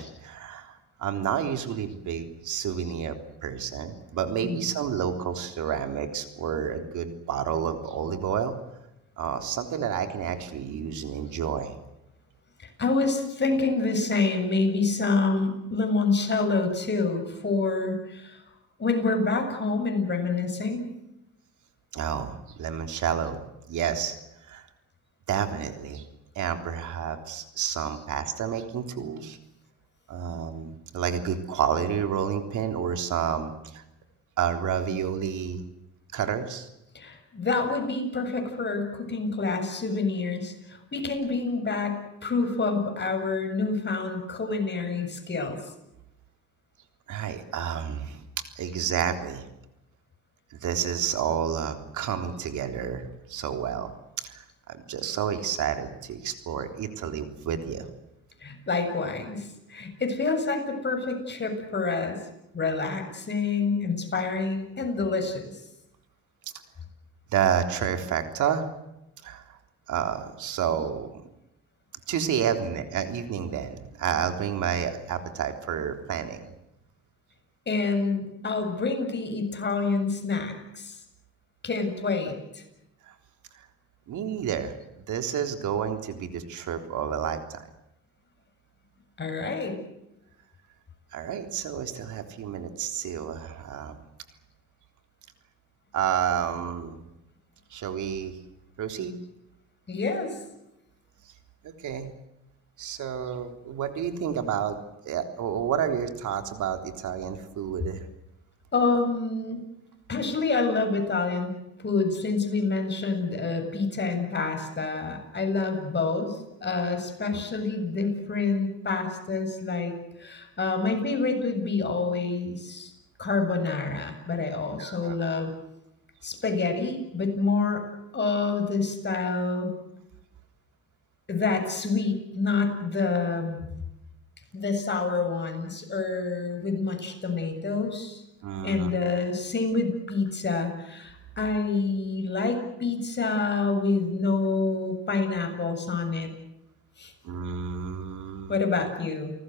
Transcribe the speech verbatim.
I'm not usually a big souvenir person, but maybe Mhm. some local ceramics or a good bottle of olive oil, uh, something that I can actually use and enjoy. I was thinking the same, maybe some limoncello too, for when we're back home and reminiscing. Oh, limoncello, yes, definitely. And perhaps some pasta making tools, um, like a good quality rolling pin or some uh, ravioli cutters. That would be perfect for cooking class souvenirs. We can bring back proof of our newfound culinary skills. Right, um, exactly. This is all uh, coming together so well. I'm just so excited to explore Italy with you. Likewise, it feels like the perfect trip for us, relaxing, inspiring, and delicious. The trifecta. Uh, so Tuesday evening, uh, evening then, I'll bring my appetite for planning. And I'll bring the Italian snacks. Can't wait. Me neither. This is going to be the trip of a lifetime. All right. All right, so I still have a few minutes to. Uh, um, shall we proceed? Yes. Okay. So, what do you think about? Uh, what are your thoughts about Italian food? Um, actually, I love Italian food. Since we mentioned uh, pizza and pasta, I love both, uh, especially different pastas. Like, uh, my favorite would be always carbonara, but I also love spaghetti, but more of the style that's sweet, not the the sour ones or with much tomatoes. And Mm, uh, same with pizza. I like pizza with no pineapples on it. What mm, about you?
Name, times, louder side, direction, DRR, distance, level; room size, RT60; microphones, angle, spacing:
voice 1, 0.0-3.2 3.4-8.5 9.2-11.7 21.9-22.3 22.6-23.4 23.7-24.1 24.5-24.6 25.3-26.1 26.4-29.4 30.1-33.8 34.4-35.6 36.1-36.7 47.1-48.2 48.6-49.5 50.5-57.9 67.3-68.7 69.2-69.4 69.9-71.1 72.1-76.5 83.1-83.2 84.1-84.7 85.1-87.6 91.1-94.0 95.9-97.1 97.7-98.4 98.8-99.2 101.6-102.1 102.8-104.8 105.1-108.0 117.3-117.4 124.8-125.1 138.4-138.9 147.2-148.5, right 8 dB, 80° right, 7 dB, 3.6 m, -30 dB
voice 2, 12.8-18.4 18.8-20.8 36.9-45.6 58.4-62.2 62.5-65.6 77.7-81.0 81.6-82.6 89.2-89.8 99.9-100.4 108.7-109.6 110.1-111.5 111.8-119.9 120.2-122.9 123.2-125.5 126.2-127.9 128.1-129.7 131.3-133.6 134.5-138.2 138.6-146.3 147.0-147.1 148.5-149.3, left 4 dB, 35° left, 5 dB, 7.7 m, -27 dB
30.0 x 19.5 x 8.1 m, 0.86 s
cardioid pair, 90°, 30 cm